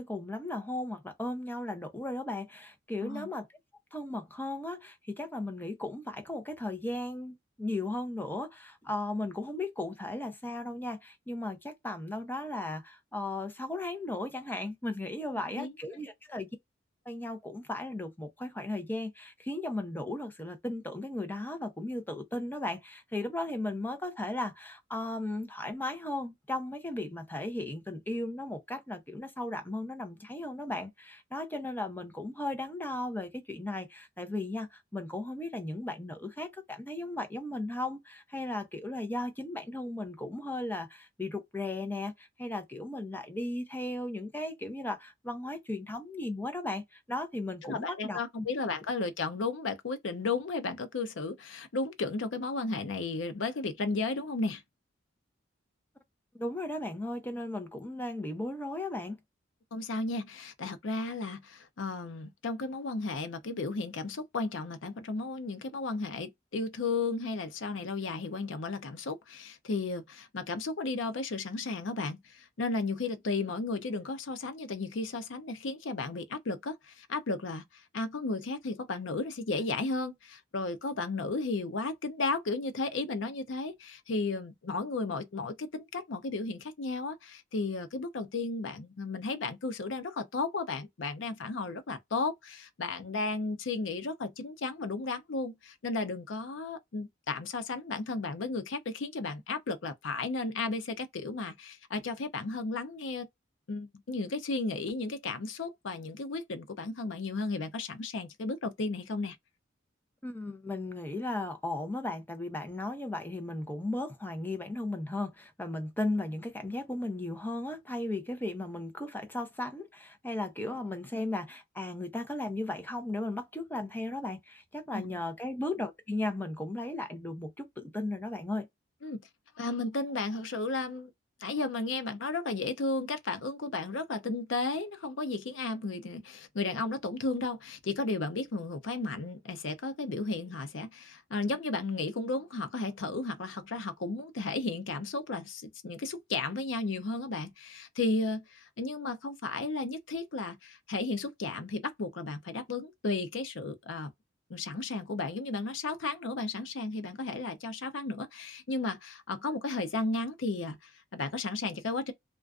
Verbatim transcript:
Cùng lắm là hôn hoặc là ôm nhau là đủ rồi đó bạn. Kiểu, nếu Ờ. mà tiếp xúc thân mật hơn á, thì chắc là mình nghĩ cũng phải có một cái thời gian nhiều hơn nữa. Ờ, mình cũng hông biết cụ thể là sao đâu nha, nhưng mà chắc tầm đâu đó là, ờ, sáu tháng nữa chẳng hạn, mình nghĩ như vậy á. Kiểu như là, cái thời gian quen nhau cũng phải là được một cái khoảng thời gian khiến cho mình đủ thật sự là tin tưởng cái người đó và cũng như tự tin đó bạn. Thì lúc đó thì mình mới có thể là, ờm, thoải mái hơn trong mấy cái việc mà thể hiện tình yêu nó một cách là, kiểu, nó sâu đậm hơn, nó nằm cháy hơn đó bạn. Đó, cho nên là mình cũng hơi đắn đo về cái chuyện này, tại vì nha, mình cũng hông biết là những bạn nữ khác có cảm thấy giống vậy giống mình hông? Hay là, kiểu là, do chính bản thân mình cũng hơi là bị rụt rè nè, hay là, kiểu, mình lại đi theo những cái, kiểu như là, văn hóa truyền thống nhiều quá đó bạn. Đó, thì mình Tức là cũng bạn bắt đang đầu có hông biết là bạn có lựa chọn đúng, bạn có quyết định đúng hay bạn có cư xử đúng chuẩn trong cái mối quan hệ này với cái việc ranh giới, đúng hông nè? Đúng rồi đó bạn ơi, cho nên mình cũng đang bị bối rối á bạn. Hông sao nha, tại thật ra á là, ờ, trong cái mối quan hệ mà cái biểu hiện cảm xúc quan trọng là tại trong mối những cái mối quan hệ yêu thương hay là sau này lâu dài thì quan trọng vẫn là cảm xúc. Thì, ờ, mà cảm xúc nó đi đôi với sự sẵn sàng á bạn, nên là nhiều khi là tùy mỗi người chứ đừng có so sánh nha, tại nhiều khi so sánh để khiến cho bạn bị áp lực á. Áp lực là, à, có người khác thì có bạn nữ nó sẽ dễ dãi hơn, rồi có bạn nữ thì quá kín đáo, kiểu như thế, ý mình nói như thế. Thì, ờ, mỗi người mỗi mỗi cái tính cách, mỗi cái biểu hiện khác nhau á, thì, ờ, cái bước đầu tiên bạn ờ, mình thấy bạn cư xử đang rất là tốt á bạn, bạn đang phản hồi rất là tốt, bạn đang suy nghĩ rất là chín chắn và đúng đắn luôn. Nên là đừng có, ừm, tạm so sánh bản thân bạn với người khác để khiến cho bạn áp lực là phải nên A, B, C các kiểu mà, à, cho phép bản thân lắng nghe, ừm, những cái suy nghĩ, những cái cảm xúc và những cái quyết định của bản thân bạn nhiều hơn. Thì bạn có sẵn sàng cho cái bước đầu tiên này hay không nè? Ừm, mình nghĩ là ổn á bạn, tại vì bạn nói như vậy thì mình cũng bớt hoài nghi bản thân mình hơn và mình tin vào những cái cảm giác của mình nhiều hơn á, thay vì cái việc mà mình cứ phải so sánh hay là, kiểu, mà mình xem là, à, người ta có làm như vậy không để mình bắt chước làm theo đó bạn. Chắc là Ừm. nhờ cái bước đầu tiên nha, mình cũng lấy lại được một chút tự tin rồi đó bạn ơi. Ừm, và mình tin bạn thật sự là nãy giờ mình nghe bạn nói rất là dễ thương, cách phản ứng của bạn rất là tinh tế, nó không có gì khiến ai người người đàn ông đó tổn thương đâu. Chỉ có điều bạn biết thường thường phái mạnh, à, sẽ có cái biểu hiện họ sẽ, ờ, giống như bạn nghĩ cũng đúng, họ có thể thử hoặc là thật ra họ cũng muốn thể hiện cảm xúc là s s những cái xúc chạm với nhau nhiều hơn á bạn. Thì, ờ, nhưng mà không phải là nhất thiết là thể hiện xúc chạm thì bắt buộc là bạn phải đáp ứng, tùy cái sự, ờ, sẵn sàng của bạn. Giống như bạn nói sáu tháng nữa bạn sẵn sàng thì bạn có thể là cho sáu tháng nữa, nhưng mà, ờ, có một cái thời gian ngắn thì, à, bạn có sẵn sàng cho cái quá trình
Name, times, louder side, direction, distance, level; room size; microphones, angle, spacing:
voice 1, 0.0-3.5 3.9-16.5 17.1-48.2 56.3-59.2 110.2-128.7, left 2 dB, 10° left, 0.5 m, -36 dB
voice 2, 47.6-54.6 59.7-77.6 77.9-103.3 103.7-109.4 124.9-125.2 129.0-129.2 129.6-131.1 131.4-154.1 154.5-162.1, left 3 dB, 90° left, 0.6 m, -34 dB
2.5 x 2.2 x 2.3 m
head